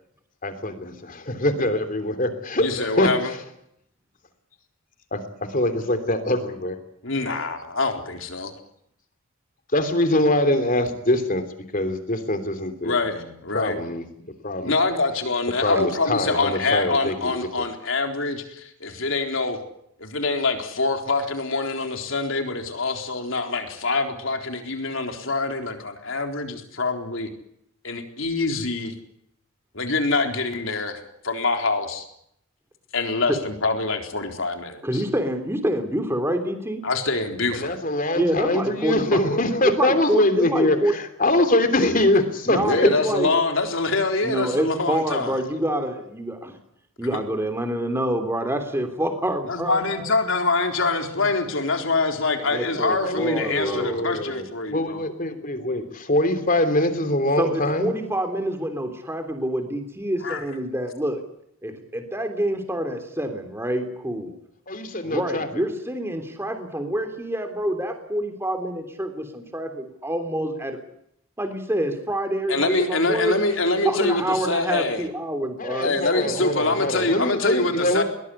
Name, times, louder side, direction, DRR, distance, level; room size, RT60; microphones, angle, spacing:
voice 1, 0.4-0.9 1.4-3.1 5.1-5.2 5.5-6.8 9.7-11.4 11.7-13.0 13.5-14.0 14.4-14.7 15.6-17.6 37.5-42.6 52.5-54.5 54.7-57.9 64.7-65.5 75.6-78.0, left 1 dB, 40° left, 9 dB, 3.2 m, -23 dB
voice 2, 2.6-3.3 7.0-8.5 12.8-13.8 14.6-19.6 20.0-27.3 27.8-28.9 29.7-32.0 32.9-35.0 36.8-37.8 41.9-42.0 42.6-45.4 47.1-47.2 49.5-55.0 60.2-60.4 72.5-75.0 75.8-78.0, left 3 dB, 65° left, 4 dB, 4.0 m, -25 dB
voice 3, 34.8-36.8 38.1-39.2 39.6-40.9 42.5-43.3 44.2-46.6 47.0-50.0 51.2-51.3 52.4-54.0 57.4-61.2 61.6-64.4 65.0-70.8 71.4-73.4 73.8-76.5, right 1 dB, 10° right, 6 dB, 3.2 m, -27 dB
21.5 x 20.5 x 9.8 m, 0.74 s
head